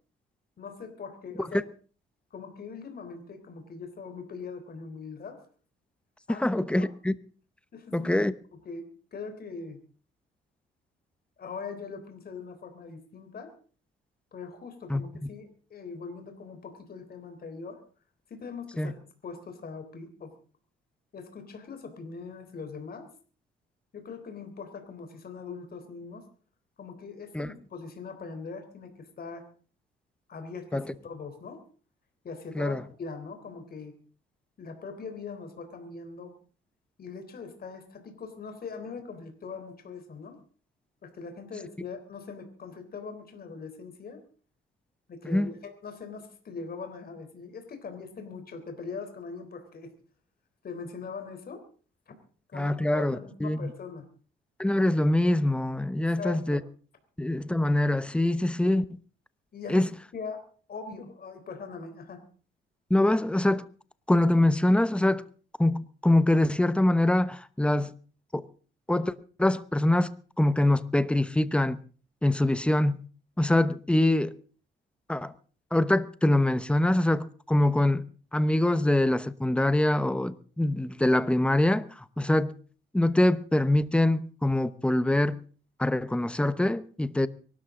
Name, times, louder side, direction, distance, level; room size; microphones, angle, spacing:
voice 1, 0.6-1.7 2.3-5.5 6.3-6.9 7.7-8.1 8.5-9.8 11.4-13.5 14.3-17.8 18.3-20.3 21.1-23.1 23.9-26.3 26.8-29.5 30.3-31.6 32.2-33.9 34.6-36.3 37.0-40.4 41.0-44.2 45.1-49.9 50.6-51.6 52.5-54.1 56.0-56.7 59.5-60.4 60.7-62.2, left 5 dB, 50° left, 3.6 m, -41 dB
voice 2, 6.4-7.1 7.9-8.3 14.9-15.0 18.8-18.9 27.3-27.5 30.7-30.9 32.5-32.8 45.3-45.5 52.5-53.7 54.6-56.6 57.2-59.0 59.7-59.9 62.9-63.6 64.1-65.2 65.6-67.9 68.3-68.5 68.9-69.1 69.4-71.8 72.2-73.0 73.4-74.3 75.1-75.3 75.7-78.0 78.3-82.5 82.9-85.4 85.8-87.3, left 1 dB, 5° left, 0.9 m, -24 dB
23.5 x 12.5 x 3.8 m
cardioid pair, 90°, 20 cm